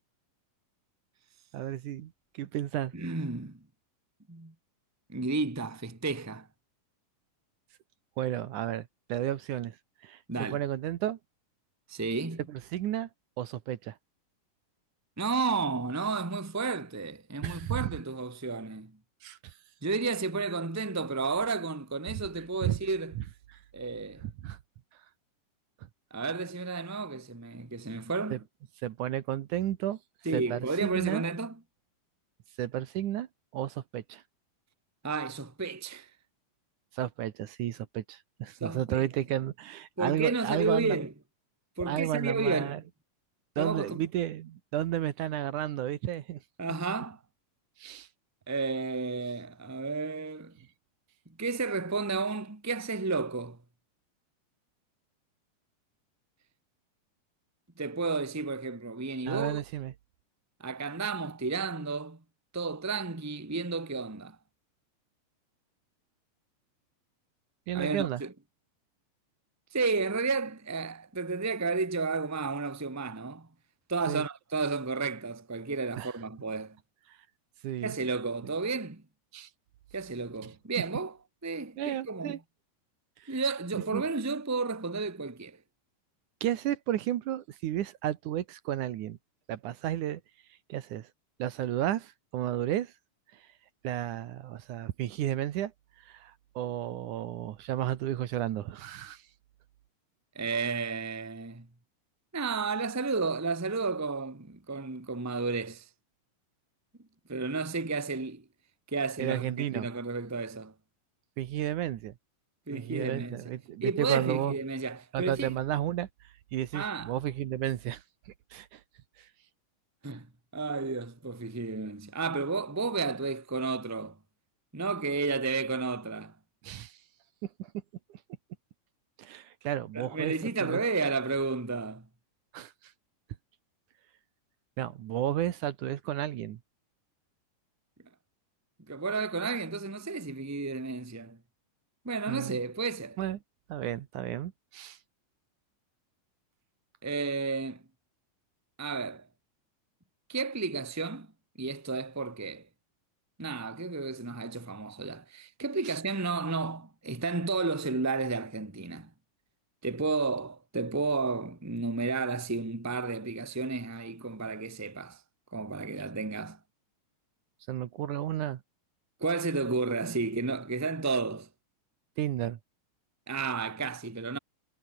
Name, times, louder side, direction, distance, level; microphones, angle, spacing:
voice 1, 1.5-2.9 8.2-9.8 10.0-11.2 12.5-13.1 13.4-14.0 17.4-18.0 19.2-19.5 22.6-22.8 23.2-23.3 24.2-24.6 28.3-28.4 28.8-30.0 30.3-31.2 32.6-33.3 33.5-34.2 36.9-41.0 41.9-42.8 43.6-46.4 47.8-48.1 59.3-59.9 67.7-68.2 74.1-74.2 76.0-76.1 77.6-78.0 79.3-79.5 81.8-82.4 83.2-83.3 83.9-84.0 86.4-89.2 89.5-90.2 90.7-91.1 91.4-92.9 93.3-93.4 93.8-95.7 96.1-99.2 109.2-109.9 111.4-112.1 112.7-114.6 115.1-116.1 116.5-118.8 119.2-119.3 126.6-127.0 127.4-127.7 128.1-128.2 129.2-130.8 132.5-132.7 134.8-136.6 142.3-142.6 143.2-143.4 143.7-145.0 155.9-156.0 167.7-168.6 172.2-172.6, right 12 dB, 70° right, 2.5 m, -33 dB
voice 2, 2.9-3.6 4.3-4.5 5.1-6.5 10.3-10.6 11.9-12.4 15.2-18.9 19.8-23.1 23.7-24.2 26.1-28.4 30.2-31.5 35.0-36.1 38.6-39.1 40.0-41.1 41.8-42.8 43.6-44.0 46.6-47.2 48.5-50.5 51.4-53.6 57.8-59.6 60.6-62.2 62.5-64.4 67.7-68.3 69.7-73.5 73.9-76.8 77.8-79.0 79.9-81.1 81.4-82.4 83.3-85.6 100.3-101.7 102.3-105.9 107.3-108.4 108.9-110.7 112.7-113.5 113.8-115.5 116.7-117.1 120.0-120.3 120.5-124.2 124.7-126.3 129.9-132.0 138.9-141.4 142.0-143.2 147.0-147.8 148.8-149.3 150.3-151.3 151.6-152.6 153.4-159.1 159.8-165.2 165.5-166.6 169.2-171.5 173.3-174.4, right 4 dB, 5° right, 1.2 m, -32 dB
omnidirectional pair, 3.8 m